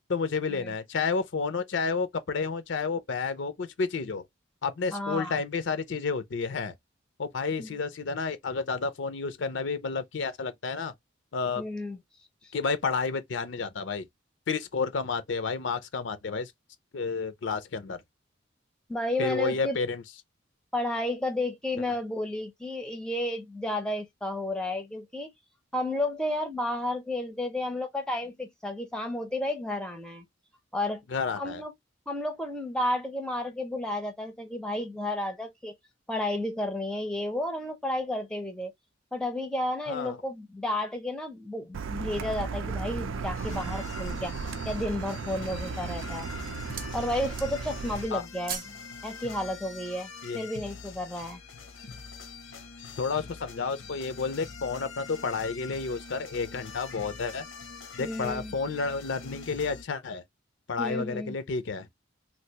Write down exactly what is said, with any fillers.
तो मुझे भी लेना है, चाहे वो फोन हो, चाहे वो कपड़े हो, चाहे वो बैग हो, कुछ भी चीज हो। अपने स्कूल हाँ। टाइम पे सारी चीजें होती है। ओ भाई सीधा सीधा ना, अगर ज्यादा फोन यूज करना भी मतलब कि ऐसा लगता है ना, अ, हम्म। कि भाई पढ़ाई पे ध्यान नहीं जाता भाई। फिर स्कोर कम आते हैं भाई, मार्क्स कम आते हैं भाई क्लास के अंदर। भाई फिर मैंने वही है उसके पेरेंट्स। पढ़ाई का देख के ही मैं बोली कि ये ज्यादा इसका हो रहा है, क्योंकि हम लोग थे यार, बाहर खेलते थे, हम लोग का टाइम फिक्स था कि शाम होते ही भाई घर आना है। और घर हम आना है। लोग हम लोग को डांट के मार के बुलाया जाता था कि भाई घर आ जा, खे- पढ़ाई भी करनी है ये वो, और हम लोग पढ़ाई करते भी थे। बट अभी क्या है ना, इन लोग हाँ। को डांट के ना बो- भेजा जाता है कि भाई जाके बाहर खेल क्या, क्या दिन भर फोन में घुसा रहता है। और भाई उसको तो चश्मा भी लग हाँ गया है, ऐसी हालत हो गई है, ये फिर भी नहीं सुधर रहा है। थोड़ा उसको समझाओ, उसको ये बोल दे फोन अपना तो पढ़ाई के लिए यूज कर, एक घंटा बहुत है। देख, पढ़ा हम्म। फोन लर्निंग के लिए अच्छा है, पढ़ाई हम्म। वगैरह के हम्म। लिए ठीक है।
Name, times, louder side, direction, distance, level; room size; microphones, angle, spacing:
voice 1, 0.1-4.2 4.6-6.7 7.2-10.9 11.3-11.6 12.5-14.1 14.5-16.5 16.9-18.0 19.2-20.0 31.1-31.6 39.9-40.2 48.1-48.2 50.2-50.4 53.0-57.5 58.0-60.2 60.7-61.9, left 4 dB, 65° left, 0.5 m, -30 dB
voice 2, 4.9-5.4 7.6-7.8 11.6-12.0 18.9-19.8 20.7-25.3 25.7-30.2 30.7-31.0 31.4-31.7 32.1-35.7 36.1-38.7 39.1-44.3 44.7-46.3 46.9-48.6 49.0-51.4 58.0-58.6 60.8-61.4, left 1 dB, 5° left, 0.6 m, -32 dB
Car, 41.7-48.1, right 5 dB, 90° right, 0.4 m, -35 dB
sound 1, 42.3-43.1 43.7-43.8 44.3-44.8 45.5-45.9 46.2-47.0 47.3-47.8 48.1-48.8 49.1-49.3, right 7 dB, 45° right, 0.6 m, -41 dB
sound 2, 43.3-59.8, left 5 dB, 85° left, 0.9 m, -44 dB
3.2 x 2.5 x 2.8 m
head